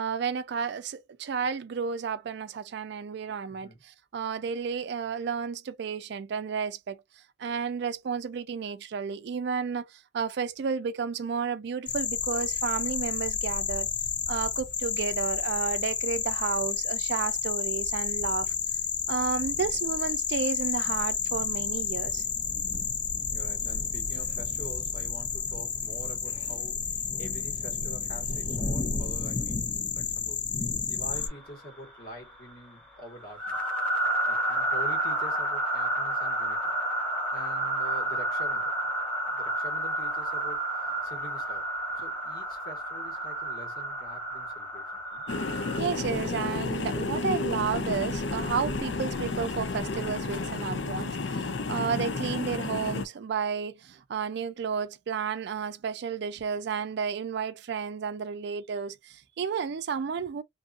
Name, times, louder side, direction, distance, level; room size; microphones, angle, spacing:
voice 1, 0.0-7.0 7.4-13.9 14.3-18.5 19.1-22.2 45.7-60.4, right 6 dB, 65° right, 0.4 m, -32 dB
voice 2, 3.5-3.8 12.9-13.1 21.3-21.6 23.3-30.5 30.9-33.6 34.3-36.7 37.3-38.9 39.3-41.7 42.0-45.3, right 1 dB, 55° left, 1.5 m, -46 dB
sound 1, 11.9-31.3, left 6 dB, 25° left, 0.4 m, -31 dB
sound 2, 31.1-32.5 33.0-45.8, right 1 dB, 5° left, 0.9 m, -30 dB
sound 3, 45.3-53.1, left 3 dB, 75° left, 0.6 m, -31 dB
2.6 x 2.5 x 2.5 m
head